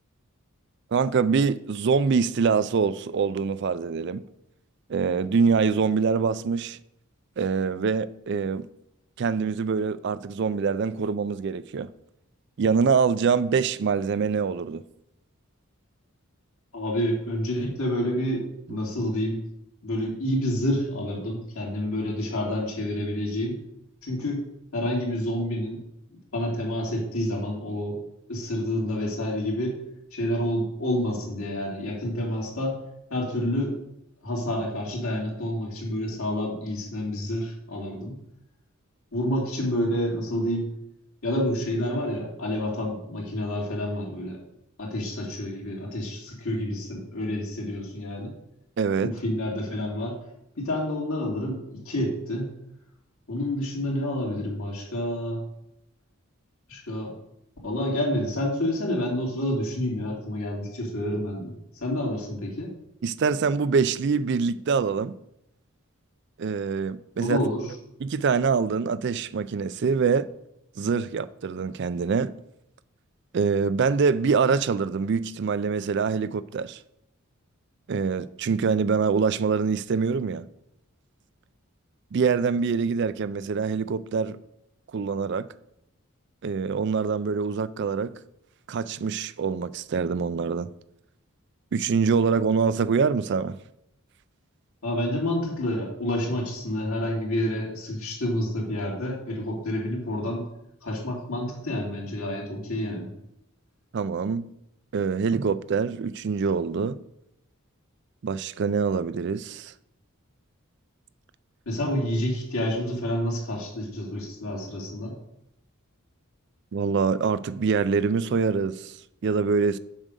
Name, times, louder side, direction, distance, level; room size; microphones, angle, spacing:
voice 1, 0.9-4.2 4.9-6.8 7.4-8.6 9.2-11.9 12.6-14.8 18.7-18.8 48.8-49.1 63.0-65.1 66.4-67.4 68.0-70.3 70.8-72.3 73.3-76.8 77.9-80.5 82.1-84.4 84.9-85.5 86.4-88.1 88.7-90.7 91.7-93.6 103.9-104.5 104.9-107.0 108.2-109.7 116.7-119.8, right 5 dB, 55° right, 0.4 m, -24 dB
voice 2, 16.7-18.4 18.7-19.4 19.8-23.6 24.0-24.4 24.7-25.8 26.3-28.0 28.3-29.8 30.1-32.8 33.1-33.8 34.2-38.2 39.1-40.7 41.2-44.4 44.8-48.3 49.0-50.2 50.6-52.5 53.3-55.4 56.7-57.1 57.6-61.5 61.8-62.7 67.2-67.6 94.8-100.4 100.8-103.1 111.7-115.2, left 1 dB, 80° left, 2.8 m, -28 dB
7.2 x 5.1 x 6.7 m
head